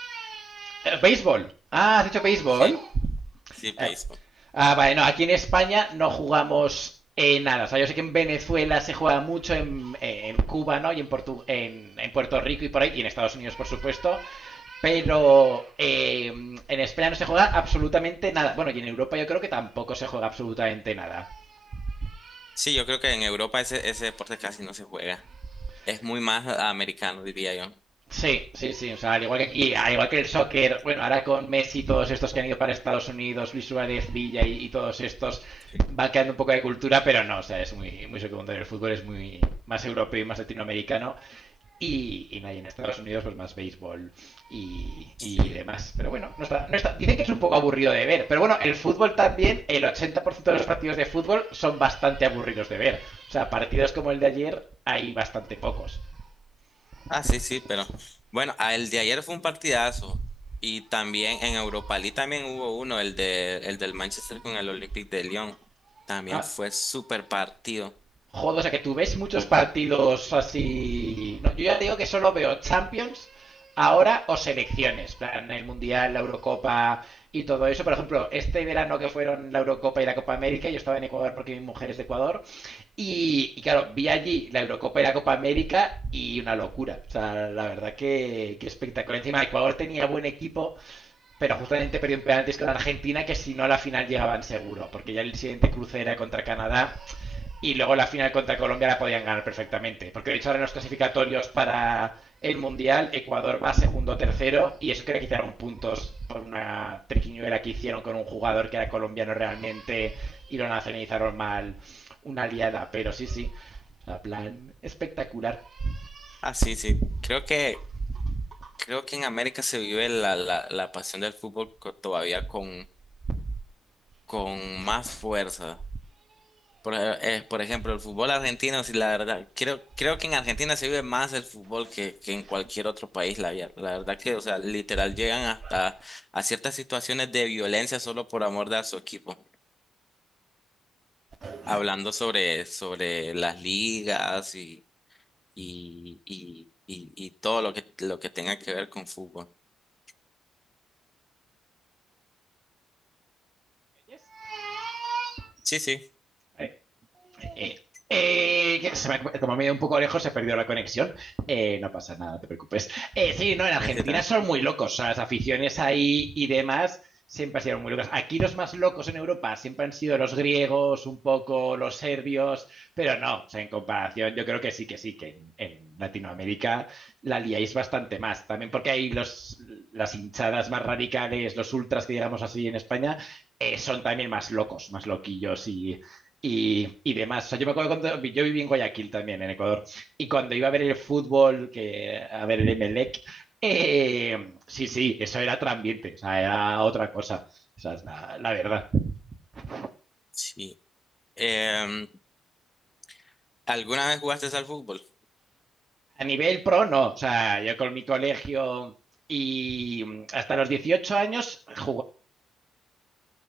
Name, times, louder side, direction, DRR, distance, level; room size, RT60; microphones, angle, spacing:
voice 1, 0.0-2.9 3.5-3.9 4.5-6.9 7.2-22.6 25.6-25.9 28.1-41.5 41.8-54.6 54.9-56.0 56.9-57.1 61.3-61.4 66.3-66.4 68.3-91.1 91.4-113.8 114.1-116.4 116.9-117.1 118.2-118.7 123.3-123.4 135.6-135.8 141.4-141.8 154.1-155.5 156.6-156.7 157.3-157.7 158.1-162.4 162.7-167.0 167.3-197.4 197.8-199.1 199.6-199.9 206.2-208.9 209.3-212.0, right 5 dB, 40° right, 2 dB, 1.6 m, -26 dB
voice 2, 3.6-4.0 22.6-25.2 25.9-27.7 35.7-35.8 45.2-45.6 57.1-60.2 60.6-65.6 66.1-67.9 116.4-116.9 117.3-117.8 118.8-122.8 124.3-125.8 126.8-139.3 141.7-144.8 145.6-149.5 155.6-156.0 163.8-164.2 200.4-200.7 201.4-202.1 203.1-203.2 203.7-205.0, left 2 dB, 15° left, 14 dB, 0.9 m, -29 dB
15.0 x 7.2 x 7.0 m, 0.38 s
cardioid pair, 90°, 0 cm